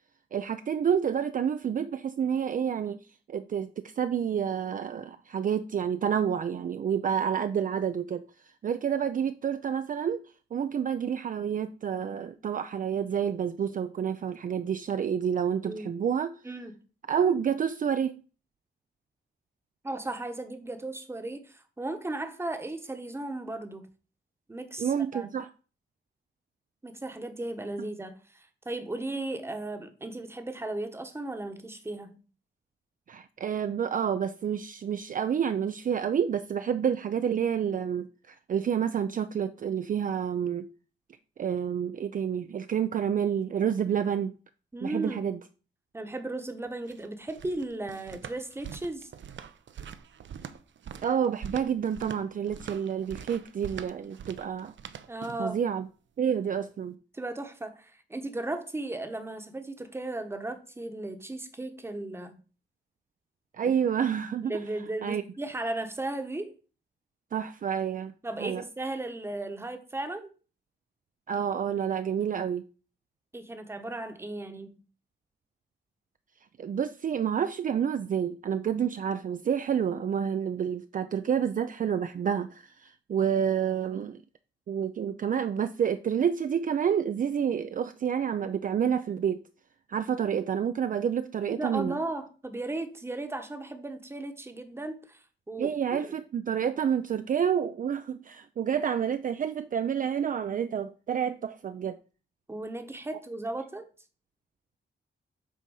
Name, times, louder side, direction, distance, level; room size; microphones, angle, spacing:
voice 1, 0.3-3.0 3.3-10.2 10.5-16.3 17.1-18.1 24.8-25.5 33.1-40.7 41.4-44.3 44.8-45.4 51.0-54.7 55.4-55.9 56.2-57.0 63.6-64.5 65.0-65.2 67.3-68.1 68.4-68.6 71.3-72.6 76.6-84.2 84.7-89.4 89.9-92.0 95.6-102.0, right 8 dB, 45° right, 0.4 m, -29 dB
voice 2, 19.8-23.9 24.5-25.3 26.8-32.2 44.7-45.3 45.9-49.1 55.1-55.6 57.1-62.4 63.6-63.8 64.4-66.5 68.2-70.3 73.3-74.8 91.5-96.2 102.5-103.9, right 2 dB, 15° right, 1.0 m, -36 dB
sound 1, 46.7-55.5, right 8 dB, 80° right, 0.7 m, -43 dB
9.0 x 4.0 x 6.4 m
wide cardioid pair, 175°, 19 cm